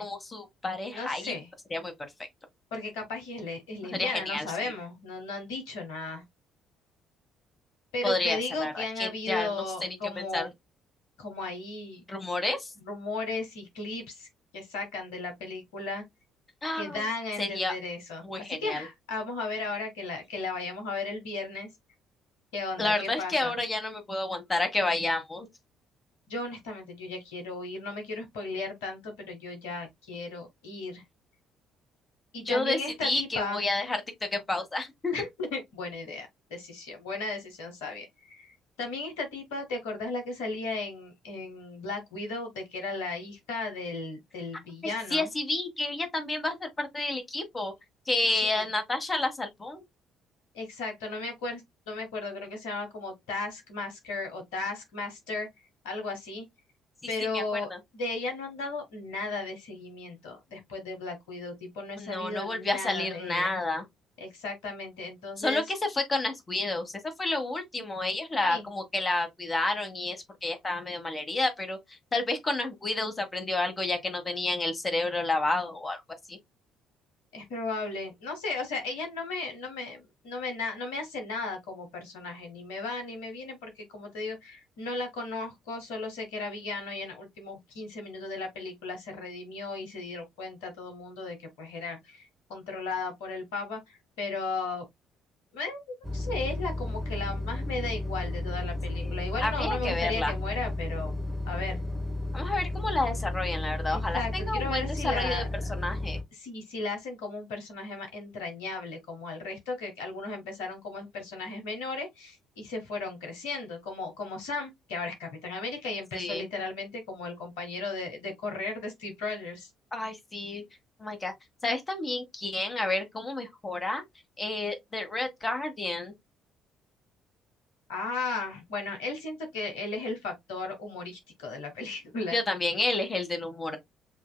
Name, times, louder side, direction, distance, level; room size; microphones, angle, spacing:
voice 1, 0.0-1.4 1.7-2.1 3.9-4.7 8.0-9.5 9.8-10.5 12.1-12.7 16.6-17.0 17.4-17.7 18.2-18.9 22.8-25.5 32.4-35.3 45.1-47.7 48.0-49.8 57.0-57.8 62.0-63.8 65.4-76.0 76.3-76.4 99.0-100.3 102.3-106.2 116.1-116.5 119.9-120.6 121.0-121.3 121.6-124.0 124.4-126.1 132.3-133.8, left 2 dB, 30° left, 1.6 m, -30 dB
voice 2, 0.9-1.5 2.7-6.2 7.9-10.5 11.2-12.0 12.8-14.3 14.5-16.0 16.8-21.7 22.5-23.5 26.3-31.0 32.3-33.6 35.1-35.2 35.5-45.3 48.4-48.6 50.5-51.6 51.9-55.5 55.8-56.5 57.1-63.5 64.2-65.6 68.4-68.6 77.3-94.9 95.5-95.8 96.1-101.1 101.5-101.8 103.9-105.5 106.4-119.7 127.9-132.3, left 3 dB, 75° left, 1.4 m, -35 dB
sound 1, 96.0-106.2, left 1 dB, 15° right, 1.1 m, -33 dB
7.4 x 2.8 x 2.2 m
figure-of-eight pair, 50°, 0 cm